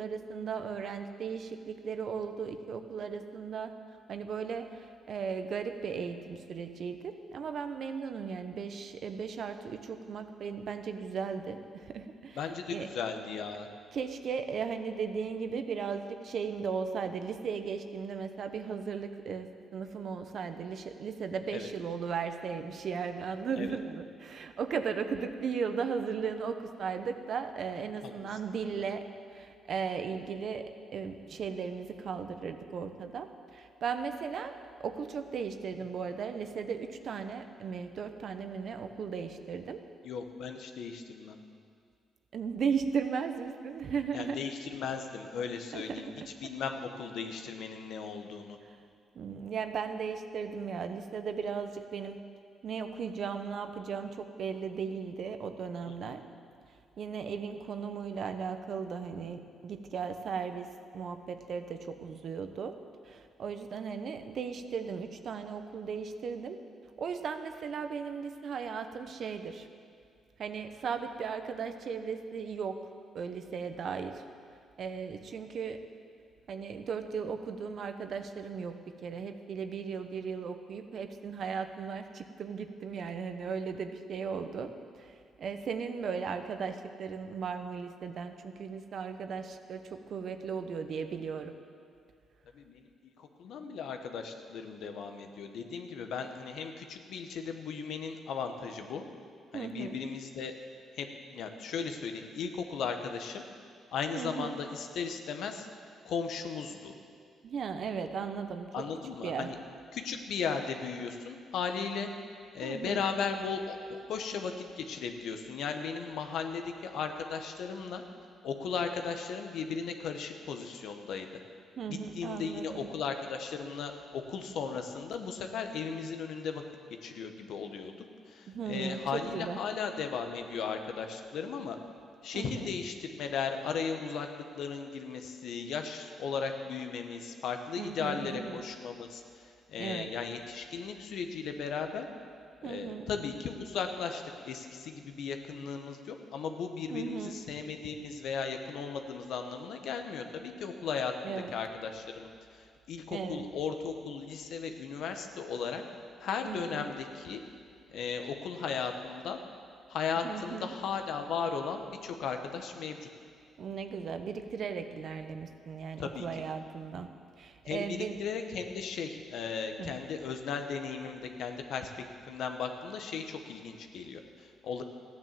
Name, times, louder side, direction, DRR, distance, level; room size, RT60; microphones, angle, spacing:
voice 1, 0.0-3.7 4.1-12.9 13.9-19.5 19.7-29.1 29.3-39.8 42.3-44.4 45.7-46.3 48.6-48.8 49.1-52.2 52.6-56.2 57.0-60.7 60.9-62.8 63.0-66.6 67.0-69.7 70.4-72.8 73.1-74.2 74.8-75.8 76.5-91.6 99.5-100.0 104.1-104.6 107.4-108.7 109.2-109.5 112.6-113.0 121.8-122.9 128.5-129.6 132.3-132.7 137.8-138.6 139.8-140.2 142.6-143.1 146.9-147.4 151.2-151.5 153.1-153.5 156.4-156.9 160.2-160.7 163.6-167.1 167.4-168.2 169.8-170.0, right 6 dB, 60° right, 8 dB, 1.0 m, -36 dB
voice 2, 12.3-13.7 21.5-21.7 23.6-23.8 28.0-28.1 28.7-28.8 40.0-41.4 44.1-46.1 46.4-48.6 92.5-99.0 99.5-100.5 100.9-103.4 103.9-105.7 106.0-106.9 108.7-109.6 109.9-112.1 112.5-118.0 118.4-121.3 121.9-126.6 127.0-127.9 128.3-131.8 132.2-134.3 134.5-142.1 142.6-155.8 156.2-157.4 157.9-159.4 159.9-163.1 166.0-166.3 167.7-171.9 172.3-174.8, left 6 dB, 75° left, 6 dB, 1.2 m, -36 dB
14.0 x 9.7 x 7.5 m, 2.2 s
cardioid pair, 90°, 0 cm